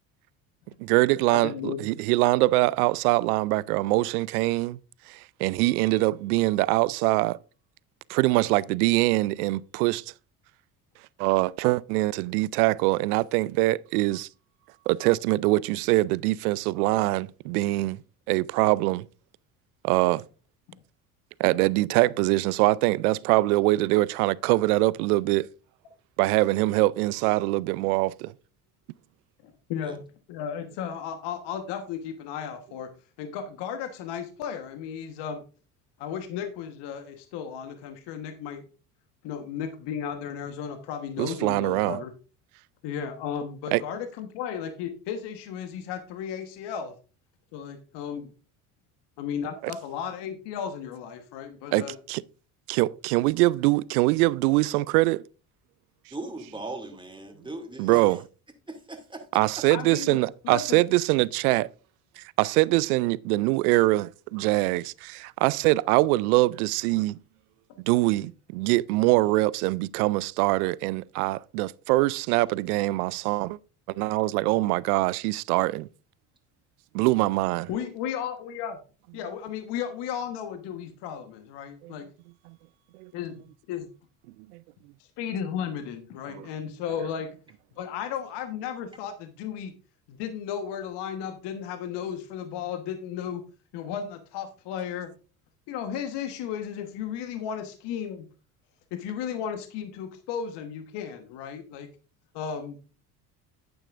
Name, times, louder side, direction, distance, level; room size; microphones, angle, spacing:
voice 1, 0.8-4.8 5.1-7.4 8.1-10.0 11.2-14.3 14.9-18.0 18.3-19.1 19.8-20.2 21.4-25.5 26.2-28.3 41.2-42.0 43.7-43.8 49.6-49.7 51.7-52.2 52.7-55.2 57.8-58.2 59.3-61.7 62.2-67.2 67.8-73.5 74.0-75.9 76.9-77.7 81.8-81.9 83.0-83.1 86.3-86.4, right 20 dB, 75° right, 0.5 m, -23 dB
voice 2, 1.3-1.8 29.4-30.0 30.3-35.4 36.0-38.6 39.2-42.1 42.8-47.0 47.5-48.3 49.2-51.9 59.7-60.2 60.4-60.8 77.7-78.8 79.1-82.1 83.1-83.9 85.2-87.3 87.8-89.7 90.1-93.4 93.7-95.1 95.7-98.3 98.9-101.9 102.3-102.8, left 8 dB, 65° left, 1.3 m, -34 dB
voice 3, 56.1-58.2 58.7-59.4, right 2 dB, 10° right, 2.4 m, -39 dB
11.0 x 8.9 x 2.5 m
hypercardioid pair, 65°, 45 cm